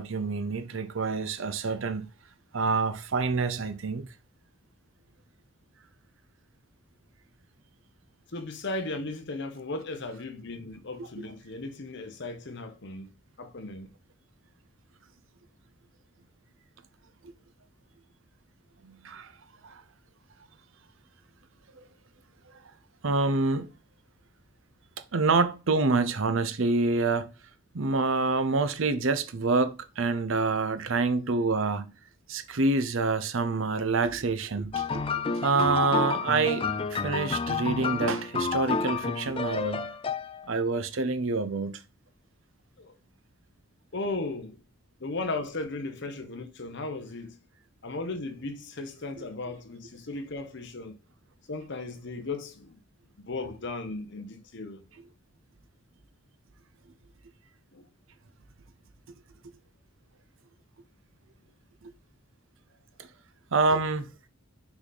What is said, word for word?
what you mean. It requires a certain uh, fineness, I think. So beside the amazing Italian food, what else have you been up to lately? Anything exciting happen happening? Um, Not too much, honestly. Uh, mo- mostly just work and uh, trying to uh, squeeze uh, some uh, relaxation. Uh, I finished reading that historical fiction novel I was telling you about. Oh, the one I was said during the French Revolution. How was it? I'm always a bit hesitant about with historical fiction. Sometimes they got bogged down in detail. Um,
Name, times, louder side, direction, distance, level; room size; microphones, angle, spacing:
voice 1, 0.0-2.1 2.5-4.1 17.2-17.3 18.8-19.3 19.6-19.8 21.8-21.9 23.0-23.7 25.1-27.3 27.7-31.9 32.3-35.0 35.4-40.0 40.5-41.8 61.8-61.9 63.5-64.1, right 3 dB, 65° right, 0.7 m, -27 dB
voice 2, 8.3-13.1 13.4-13.9 42.8-42.9 43.9-44.6 45.0-47.4 47.8-51.0 51.5-52.8 53.2-54.8 57.7-57.9, left 2 dB, 55° left, 0.9 m, -36 dB
sound 1, 34.7-40.5, left 5 dB, 25° left, 0.3 m, -30 dB
5.9 x 4.1 x 3.9 m
head